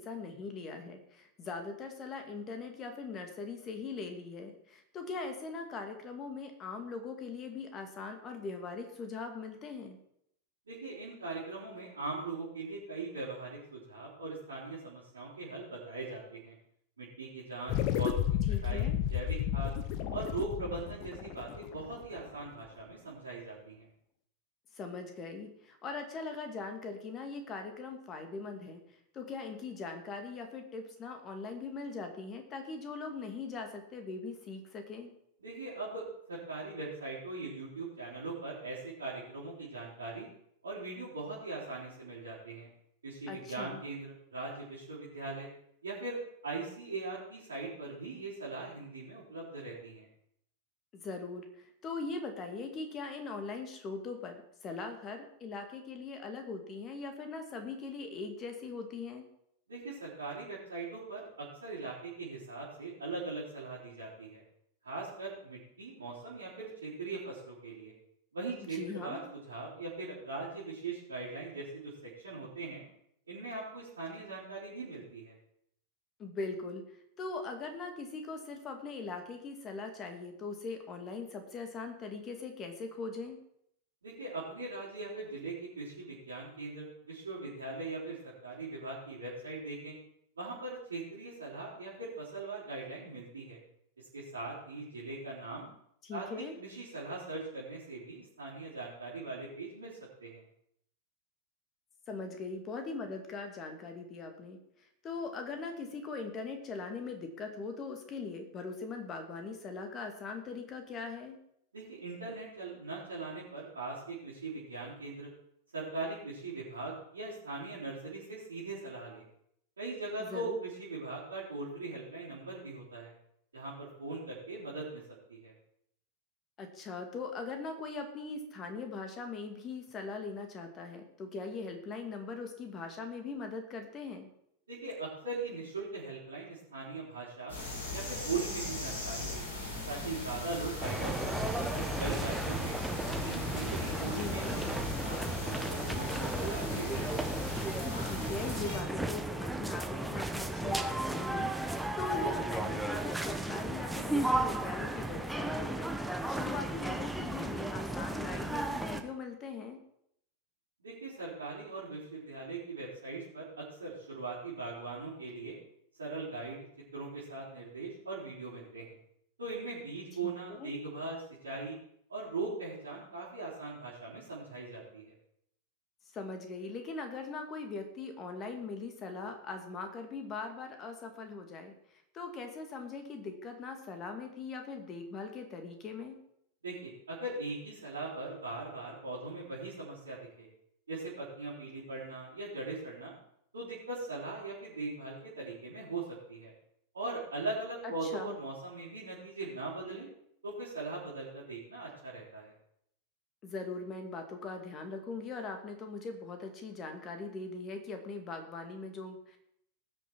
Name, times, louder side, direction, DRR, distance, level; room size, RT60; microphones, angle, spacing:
voice 1, 0.0-10.0 18.5-19.0 24.7-28.8 29.1-35.1 43.3-43.8 50.9-59.3 68.7-69.2 76.2-76.8 77.2-83.4 96.0-96.6 102.1-104.6 105.0-111.4 120.3-120.6 126.6-134.3 144.0-144.6 148.1-159.8 170.2-170.7 176.1-181.7 182.1-186.2 197.8-198.4 203.4-209.4, left 4 dB, 30° left, 5 dB, 2.2 m, -41 dB
voice 2, 10.7-16.5 17.0-18.3 18.6-19.7 20.1-23.9 35.4-40.3 40.6-42.7 43.0-45.5 45.8-46.2 46.4-50.1 59.7-64.4 64.8-67.9 68.3-72.8 73.3-75.3 84.0-90.0 90.4-93.6 94.1-95.7 96.1-100.4 111.7-115.3 115.7-119.2 119.8-123.1 123.5-125.0 125.3-125.5 134.7-137.6 137.9-142.8 143.2-144.6 145.0-147.2 160.8-165.6 166.0-166.6 166.9-168.9 169.4-171.8 172.1-175.1 186.6-190.5 190.9-193.1 193.5-196.5 196.9-200.1 200.4-202.5, right 3 dB, 75° right, -10 dB, 4.2 m, -40 dB
sound 1, 17.7-22.4, left 11 dB, 45° left, 0.9 m, -32 dB
sound 2, 137.5-148.8, left 2 dB, 65° left, 6.2 m, -39 dB
sound 3, 140.8-159.0, right 1 dB, 5° right, 1.1 m, -34 dB
19.5 x 6.6 x 4.7 m, 0.71 s
figure-of-eight pair, 90°, 0 cm